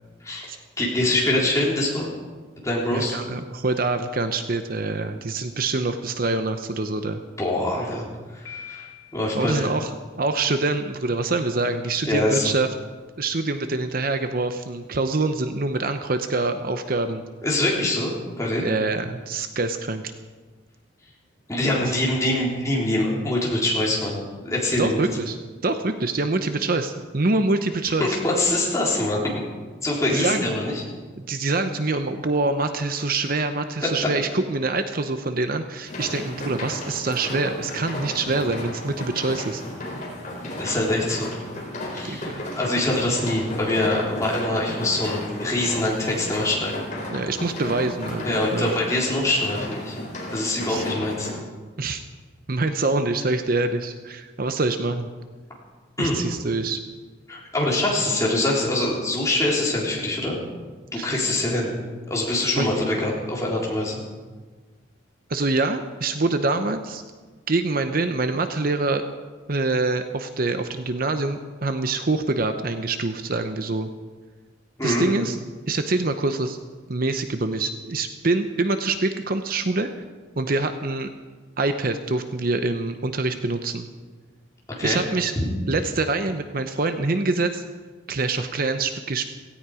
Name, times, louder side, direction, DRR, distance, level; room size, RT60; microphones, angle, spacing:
voice 1, 0.8-2.1 2.6-3.2 7.4-8.1 8.3-9.7 12.1-12.4 17.4-18.1 18.4-18.7 21.5-25.0 28.0-29.2 29.8-30.8 40.6-41.3 41.9-46.8 48.2-50.0 50.3-51.3 56.0-56.1 57.3-60.4 60.9-61.7 62.1-64.0 74.8-75.0 84.8-85.0 85.4-85.5, left 1 dB, 15° left, -4 dB, 3.8 m, -24 dB
voice 2, 2.9-7.2 9.3-12.7 13.2-17.2 18.6-20.1 24.8-25.4 25.6-28.2 30.1-30.4 31.2-39.6 42.0-42.4 44.7-44.8 47.1-48.7 50.7-50.8 51.8-52.0 52.5-55.1 56.0-56.8 60.9-61.1 62.5-62.7 65.3-67.0 67.5-69.0 69.5-73.9 74.8-75.4 75.7-76.6 76.9-79.9 80.4-81.1 81.6-83.9 84.8-85.3 85.7-87.6 88.1-89.3, right 3 dB, 45° right, 8 dB, 0.8 m, -25 dB
Piano, 8.4-9.4, left 8 dB, 75° left, 4.2 m, -41 dB
sound 1, 35.9-51.3, left 1 dB, 40° left, 4.1 m, -34 dB
17.0 x 16.5 x 5.0 m, 1.4 s
head